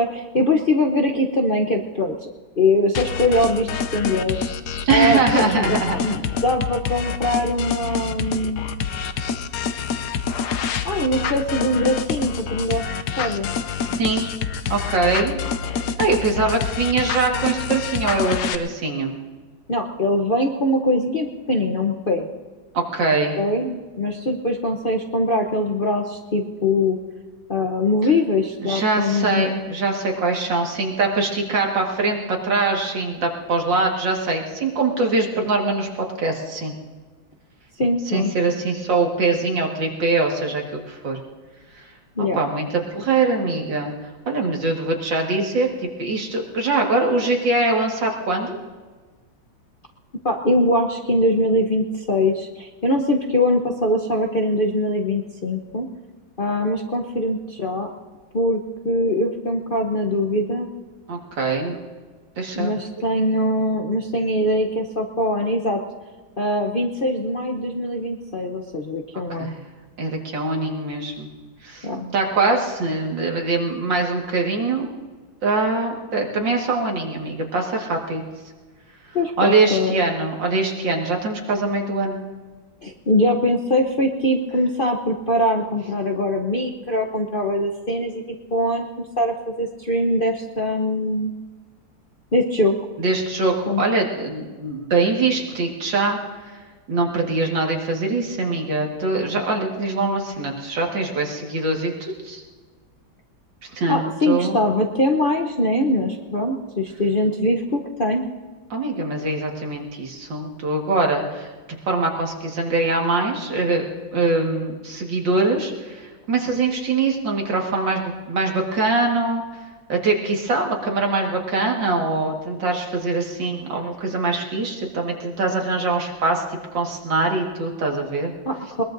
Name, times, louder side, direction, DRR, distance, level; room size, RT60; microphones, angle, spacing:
voice 1, 0.0-2.3 2.6-4.5 4.9-8.8 10.8-12.8 13.2-13.5 19.7-22.3 23.4-27.0 27.5-29.5 37.8-38.3 42.2-42.4 50.2-55.9 56.4-57.9 58.3-60.7 62.5-65.8 66.4-69.5 71.8-72.1 79.1-79.9 82.8-88.9 89.2-91.3 92.3-92.8 93.7-93.8 103.9-108.2 128.4-128.8, left 1 dB, 40° left, 1 dB, 0.7 m, -22 dB
sound 1, 2.9-18.6, left 7 dB, 70° left, 1.1 m, -27 dB
voice 2, 4.8-6.1 13.8-14.3 14.7-15.4 16.0-19.1 22.7-23.4 28.6-35.9 36.2-36.7 38.1-41.2 41.8-41.9 42.2-42.7 42.9-48.6 61.1-61.8 62.4-62.7 69.3-69.6 70.0-71.3 71.6-74.9 75.4-78.2 79.4-82.2 93.0-96.2 96.5-96.6 96.9-102.4 103.8-104.6 108.7-111.5 111.9-113.8 114.1-119.4 119.9-128.3, right 3 dB, 70° right, 1 dB, 2.5 m, -23 dB
21.5 x 21.5 x 2.7 m, 1.4 s
omnidirectional pair, 2.1 m